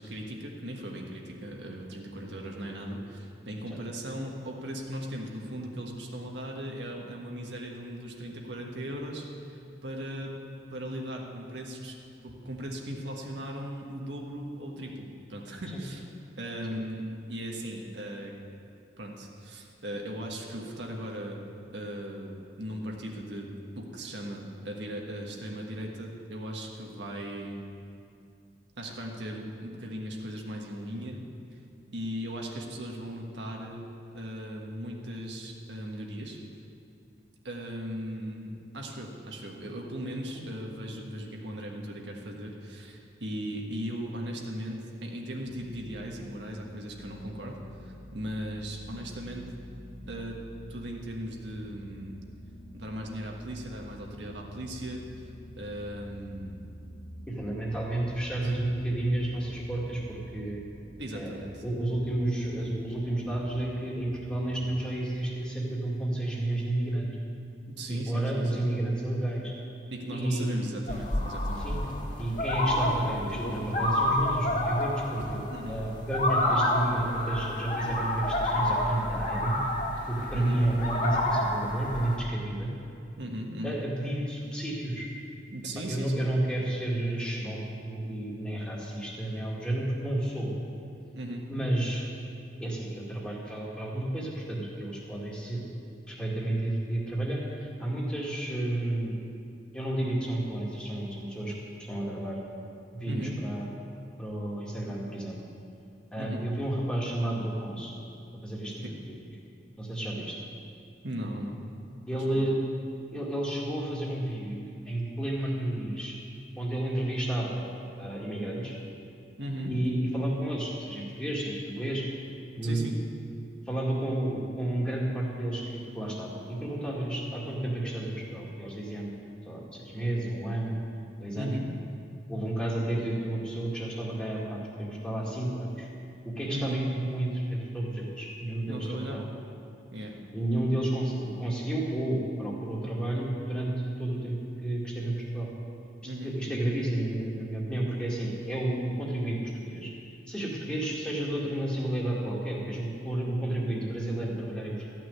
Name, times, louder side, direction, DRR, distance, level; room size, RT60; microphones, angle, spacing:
voice 1, 0.0-10.4 10.7-11.9 12.2-16.0 16.4-18.3 19.0-21.4 21.7-23.5 23.7-27.6 28.8-31.2 31.5-31.6 31.9-33.8 34.1-36.4 37.4-49.5 50.1-50.4 50.7-52.2 52.7-55.0 55.6-56.7 58.4-58.5 61.0-61.6 67.7-68.5 69.9-71.7 75.5-75.8 80.3-80.5 83.2-83.8 85.5-86.3 91.1-91.4 103.1-103.3 106.1-106.4 111.0-111.6 112.1-112.5 119.4-119.7 122.6-122.9 131.3-131.7 136.5-136.8 138.7-139.3 139.9-140.1 146.0-146.7, equal, 75° right, 0 dB, 1.5 m, -38 dB
sound 1, 45.5-65.1, equal, 70° left, 1.2 m, -48 dB
voice 2, 57.3-60.6 61.1-67.1 67.9-69.5 70.1-70.5 71.6-71.8 72.2-79.6 80.1-82.7 83.6-85.1 85.9-90.5 91.5-92.0 92.6-95.7 96.1-99.2 99.7-101.5 101.9-102.4 102.9-103.7 104.2-105.4 106.1-107.9 108.4-108.7 109.8-110.4 112.1-112.6 113.1-116.1 116.6-117.7 118.0-118.7 119.6-122.0 122.5-122.9 123.7-129.1 129.5-130.7 131.2-131.6 132.3-135.9 136.2-139.2 140.3-145.5 146.2-149.4 149.6-149.9 150.3-154.9, right 1 dB, 5° left, -5 dB, 2.1 m, -31 dB
sound 2, 70.9-82.2, left 1 dB, 45° left, 2.1 m, -29 dB
13.5 x 6.1 x 9.5 m, 2.5 s
head